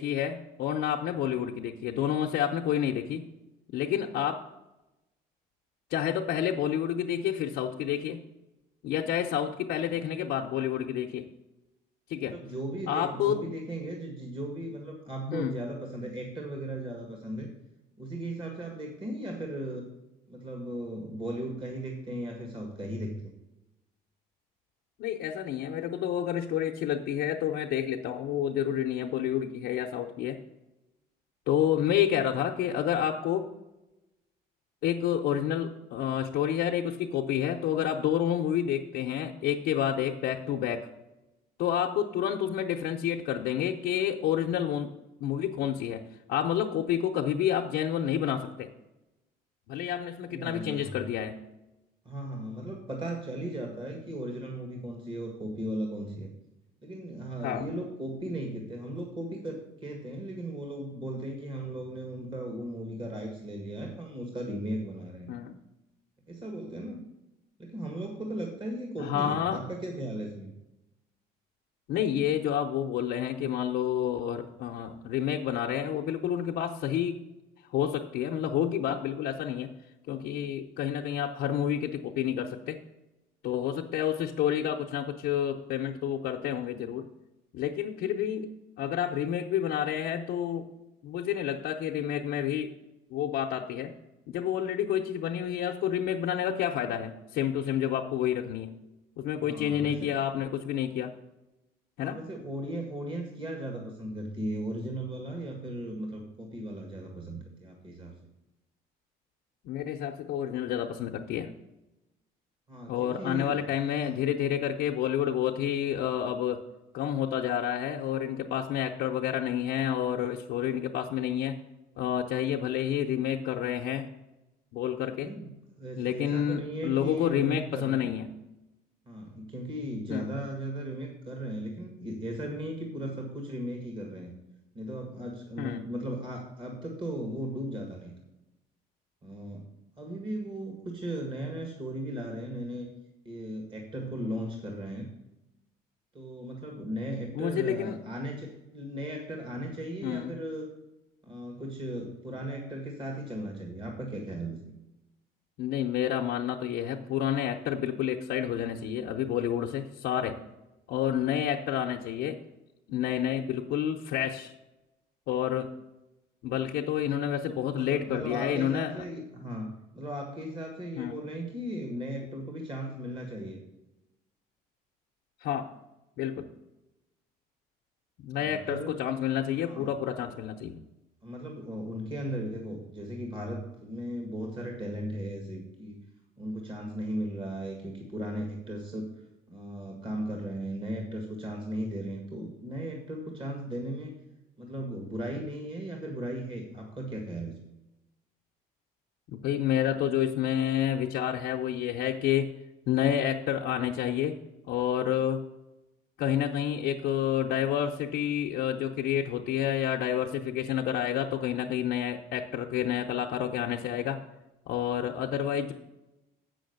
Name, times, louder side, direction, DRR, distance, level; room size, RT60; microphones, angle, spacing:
voice 1, 0.0-3.3 3.7-4.4 5.9-8.2 8.8-11.3 12.1-12.4 12.9-13.4 15.3-15.5 25.0-30.4 31.5-33.5 34.8-40.9 41.6-44.9 45.2-46.0 46.3-48.7 49.7-51.4 57.4-57.7 65.3-65.5 69.0-69.6 71.9-77.2 77.7-79.7 80.1-82.8 83.4-87.1 87.5-88.5 88.8-90.7 91.0-92.7 93.1-93.9 94.3-98.7 99.2-101.1 102.0-102.2 109.6-111.5 112.9-116.6 116.9-121.5 122.0-124.1 124.7-125.3 126.0-128.3 130.1-130.3 135.6-135.9 147.3-148.0 150.0-150.3 155.6-160.4 160.9-162.4 162.9-164.5 165.3-165.7 166.4-169.0 171.0-171.2 175.4-175.7 176.2-176.5 178.2-180.8 199.3-202.5 202.9-204.3 204.7-205.4 206.2-214.2 214.7-215.7, left 10 dB, 80° left, 0 dB, 0.7 m, -29 dB
voice 2, 12.2-17.5 18.0-19.9 20.3-23.3 50.3-51.0 52.1-56.3 56.8-65.3 66.3-67.0 67.6-70.5 99.4-100.2 102.0-108.3 112.7-113.6 114.0-114.2 125.2-128.1 129.1-134.3 134.8-138.1 139.2-139.7 140.0-142.9 143.3-145.1 146.1-150.7 151.2-154.6 167.5-173.7 178.3-179.0 179.7-179.9 181.2-186.0 186.4-189.1 189.5-194.1 194.6-197.6, right 1 dB, 30° right, 2 dB, 1.7 m, -37 dB
7.7 x 6.4 x 6.5 m, 0.96 s
cardioid pair, 110°, 17 cm